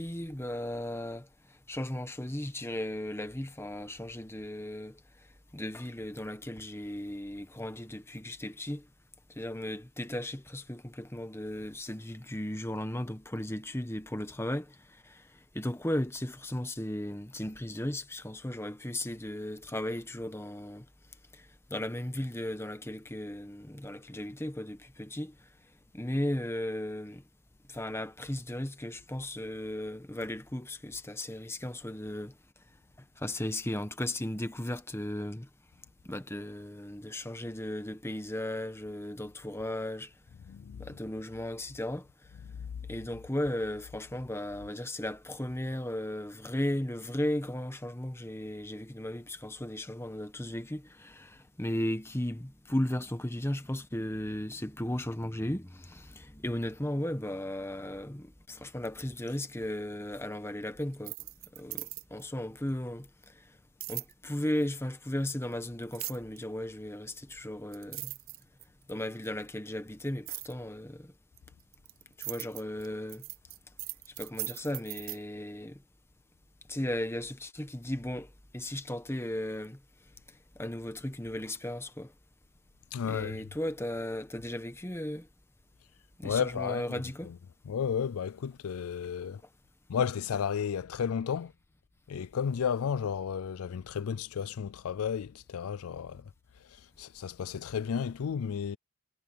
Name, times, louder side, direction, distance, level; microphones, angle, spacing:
voice 1, 0.0-5.0 5.5-8.9 9.3-20.8 21.3-25.4 25.9-27.2 27.7-32.4 33.2-35.5 36.0-40.1 40.8-42.1 42.9-61.1 61.5-63.4 63.9-68.1 68.9-71.1 72.2-73.2 74.2-75.8 76.7-79.8 80.5-82.1 83.0-85.3 86.2-87.3, left 1 dB, 10° left, 1.3 m, -36 dB
voice 2, 40.5-40.9 42.6-42.7 82.9-83.4 86.2-87.0 87.2-87.3 87.7-89.4 89.9-91.5 92.1-96.2 96.6-98.8, left 7 dB, 75° left, 0.4 m, -33 dB
sound 1, 60.9-62.3 63.8-64.1 65.9-66.4 67.3-67.4 67.7-68.8 70.3-70.5 71.4-75.2, right 22 dB, 60° right, 0.4 m, -39 dB
head